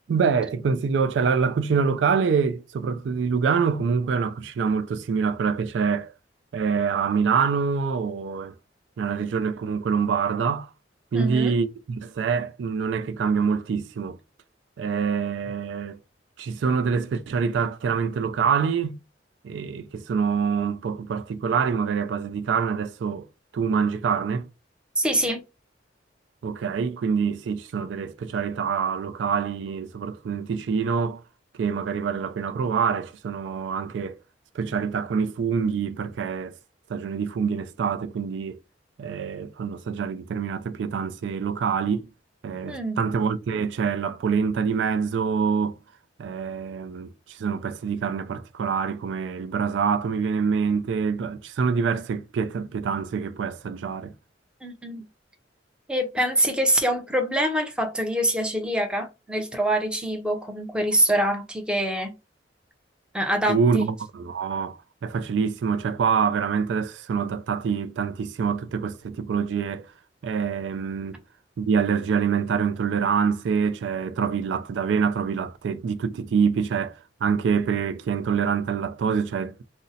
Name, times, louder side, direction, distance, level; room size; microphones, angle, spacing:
voice 1, 0.1-6.1 6.5-8.5 9.0-10.7 11.1-14.2 14.8-16.0 16.4-19.0 19.4-23.3 23.5-24.5 26.4-31.2 31.6-34.2 34.5-36.6 36.9-38.6 39.0-42.1 42.4-45.8 46.2-54.1 63.5-69.9 70.2-71.2 71.6-79.6, right 6 dB, 75° right, 0.3 m, -25 dB
voice 2, 11.1-11.5 25.0-25.4 42.7-43.0 54.6-55.0 55.9-62.1 63.1-63.9, right 1 dB, 5° right, 0.5 m, -25 dB
2.6 x 2.0 x 3.9 m
head